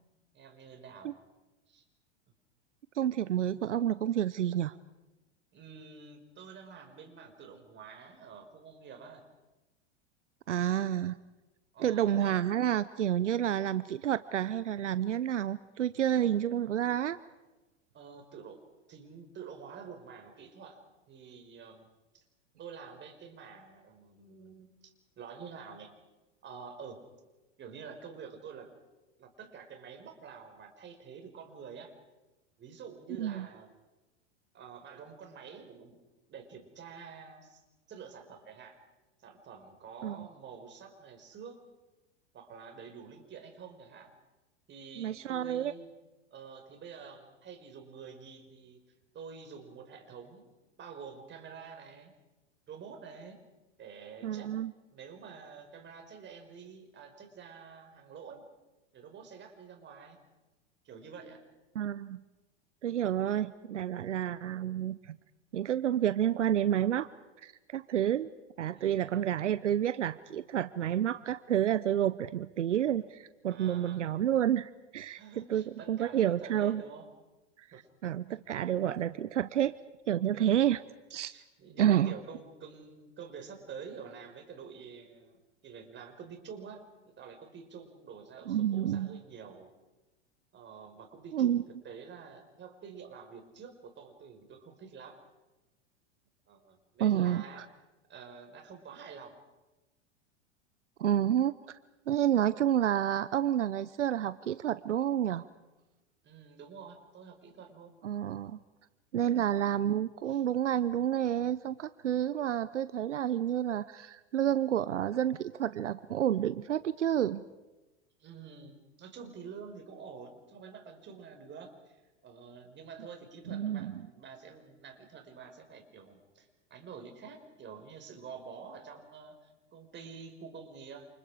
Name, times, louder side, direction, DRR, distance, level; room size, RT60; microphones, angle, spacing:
voice 1, 0.3-1.1 1.7-1.8 5.5-9.2 11.7-12.4 16.1-16.4 17.9-18.6 18.9-20.8 21.1-21.9 22.1-22.2 22.6-25.9 26.4-27.0 27.6-28.7 29.2-31.9 32.6-33.8 34.5-36.0 36.3-37.6 37.9-38.8 39.2-41.7 42.3-44.1 44.7-45.9 46.3-48.8 49.1-52.1 52.7-53.4 53.8-54.5 54.9-58.5 58.9-60.2 60.8-61.4 68.7-69.2 73.5-74.1 75.1-77.1 77.7-77.9 80.3-80.7 81.3-85.4 85.6-89.7 90.5-95.2 96.5-97.6 98.1-99.3 106.2-107.9 109.2-109.4 110.3-110.4 118.2-131.1, right 6 dB, 30° right, 5 dB, 5.4 m, -48 dB
voice 2, 2.9-4.8 10.5-11.2 11.8-17.2 33.2-33.5 40.0-40.3 45.0-45.7 54.2-54.7 61.7-62.2 62.8-65.2 65.5-67.1 67.4-68.3 68.6-75.2 75.5-76.8 77.6-77.7 78.0-79.7 80.1-80.8 81.1-81.3 81.8-82.1 88.5-89.2 91.3-91.6 97.0-97.7 101.0-101.8 102.1-105.5 108.0-108.6 109.1-117.4 123.5-124.0, right 10 dB, 85° right, 16 dB, 0.9 m, -29 dB
29.0 x 28.5 x 5.1 m, 1.1 s
hypercardioid pair, 100°, 35 cm